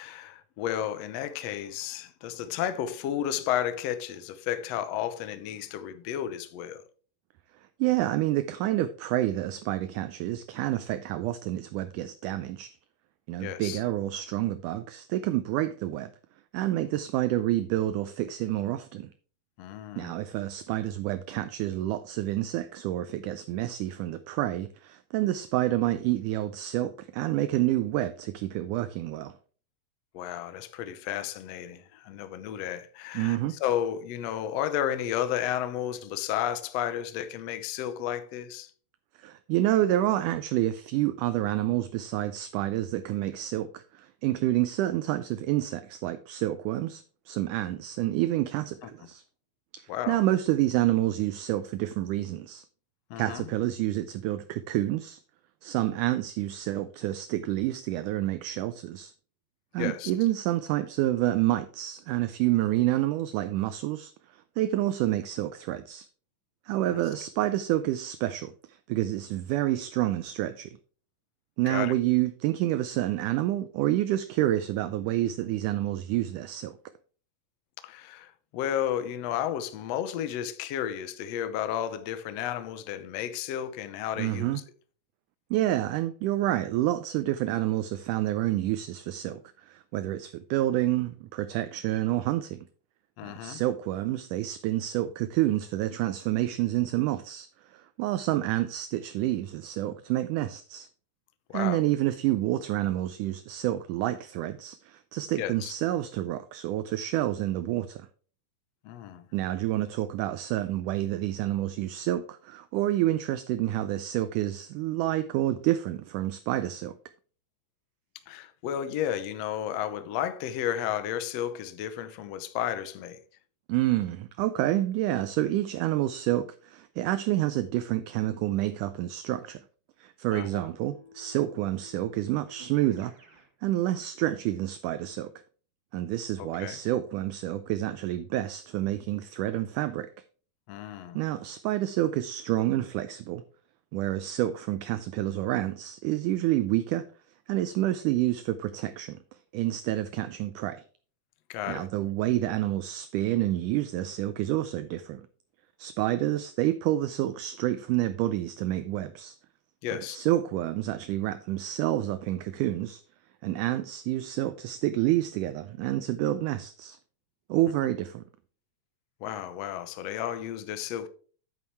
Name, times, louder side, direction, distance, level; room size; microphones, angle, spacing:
voice 1, 0.0-6.8 13.4-13.8 19.6-20.1 30.1-38.7 49.9-50.2 53.1-53.5 59.8-60.1 71.7-71.9 77.8-84.5 93.2-93.6 101.5-101.8 105.4-105.7 108.8-109.3 118.3-123.2 130.3-130.5 136.4-136.8 140.7-141.2 151.5-151.9 159.8-160.3 169.2-171.1, left 10 dB, 70° left, 1.6 m, -32 dB
voice 2, 7.8-12.7 13.3-16.1 16.5-19.1 20.0-29.4 33.1-33.5 39.2-49.2 49.7-52.6 53.2-55.2 55.6-59.1 59.7-66.1 66.7-70.7 71.6-76.8 84.2-84.6 85.5-92.7 93.2-100.9 101.5-108.1 109.3-117.0 123.7-129.6 130.0-133.1 133.6-135.3 135.9-140.1 141.1-143.4 143.9-147.1 147.5-149.2 149.5-150.9 151.7-155.3 155.8-159.4 160.1-163.0 163.4-167.0 167.5-168.2, right 14 dB, 80° right, 1.9 m, -28 dB
Keyboard (musical), 130.8-133.5, left 5 dB, 35° right, 3.4 m, -55 dB
9.1 x 8.6 x 3.3 m
omnidirectional pair, 4.0 m